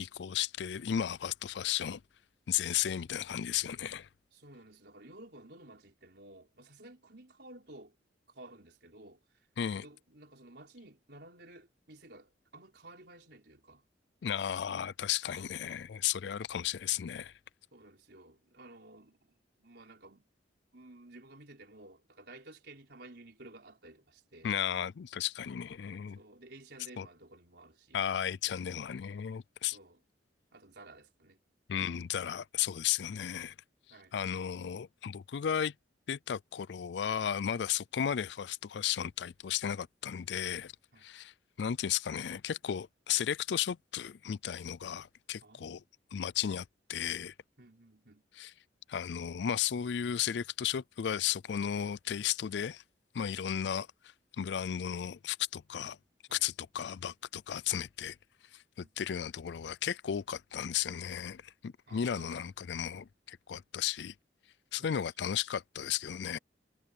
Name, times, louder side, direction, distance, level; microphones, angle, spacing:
voice 1, 0.0-2.0 2.5-4.1 9.6-9.8 14.2-17.3 24.4-26.2 27.0-27.1 27.9-29.8 31.7-33.5 34.1-35.7 36.1-40.7 41.0-41.3 41.6-45.8 46.1-47.3 48.4-48.5 48.9-52.8 53.1-53.9 54.4-56.0 56.3-58.2 58.8-64.1 64.7-66.4, left 9 dB, 65° left, 0.4 m, -34 dB
voice 2, 4.3-8.0 8.3-9.5 9.8-13.8 17.7-19.3 19.6-20.3 20.7-24.5 26.1-28.1 29.7-30.0 30.5-31.4 31.9-32.0 33.9-34.2 40.9-41.1 45.4-45.8 47.6-48.3 53.2-53.3 56.3-56.5 58.8-59.1 61.9-62.4 64.8-65.0, right 2 dB, 60° right, 5.2 m, -54 dB
head